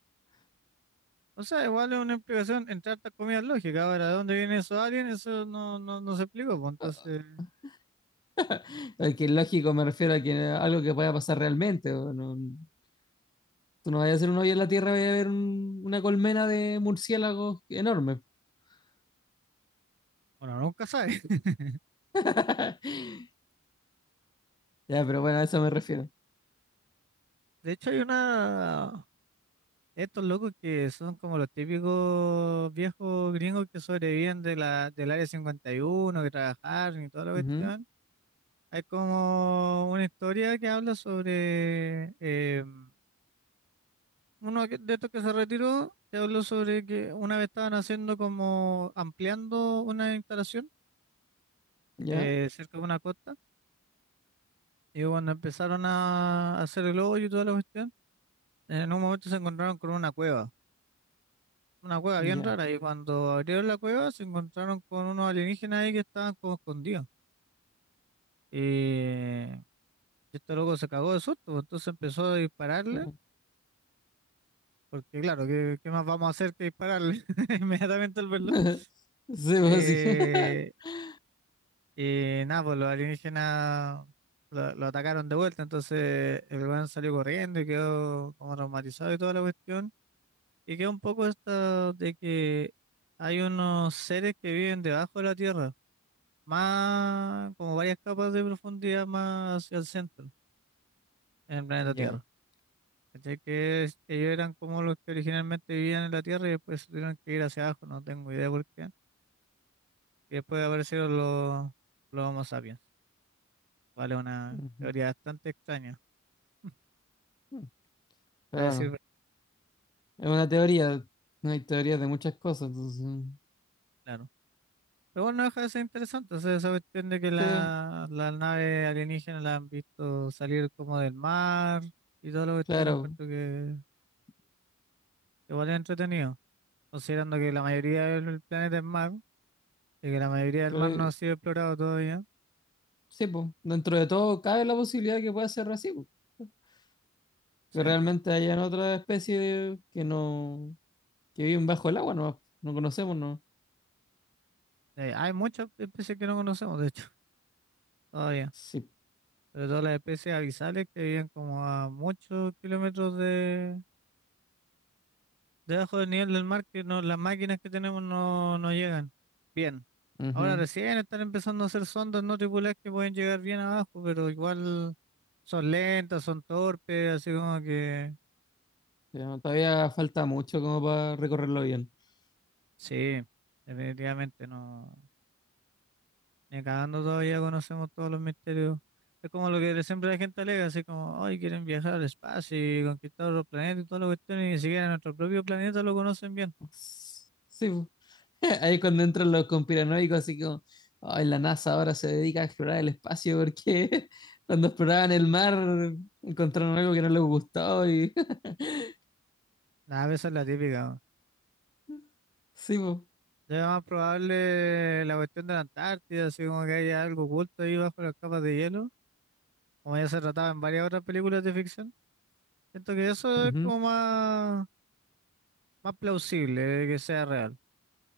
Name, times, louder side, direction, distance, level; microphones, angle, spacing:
voice 1, 1.4-7.4 20.4-21.8 27.6-29.0 30.0-37.8 38.7-42.9 44.4-50.7 52.1-53.4 54.9-57.9 58.7-60.5 61.8-67.1 68.5-69.6 70.5-73.1 74.9-78.5 79.7-80.7 82.0-84.1 84.5-89.9 90.7-92.7 93.2-95.7 96.5-100.3 101.5-102.2 103.2-108.9 110.3-111.7 112.1-112.8 114.0-116.0 118.5-119.0 124.1-124.3 125.2-131.9 132.2-133.8 135.5-136.4 136.9-139.2 140.0-142.2 147.8-147.9 155.0-157.1 158.1-158.5 159.5-163.8 165.7-169.1 169.6-169.8 170.3-174.9 175.5-178.2 182.8-183.2 183.7-184.9 186.5-188.8 189.3-196.5 209.9-211.0 213.5-218.9 219.9-221.9 222.7-224.7 225.8-227.6, right 5 dB, 60° right, 0.6 m, -30 dB
voice 2, 8.4-12.7 13.9-18.2 22.1-23.3 24.9-26.1 37.3-37.7 52.0-52.3 62.2-62.5 72.9-73.0 78.4-78.8 79.3-80.6 80.8-81.2 101.8-102.2 114.5-114.9 117.5-117.7 118.5-118.9 120.2-121.0 121.4-123.4 127.4-127.7 132.7-133.2 140.7-141.1 143.2-146.0 146.4-146.5 147.7-150.8 151.4-152.4 152.6-153.4 158.7-158.8 170.2-170.6 179.1-181.9 197.6-197.9 198.4-200.6 201.0-208.9 211.9-212.0 212.6-213.0 223.4-223.7, left 3 dB, 20° left, 0.4 m, -28 dB
head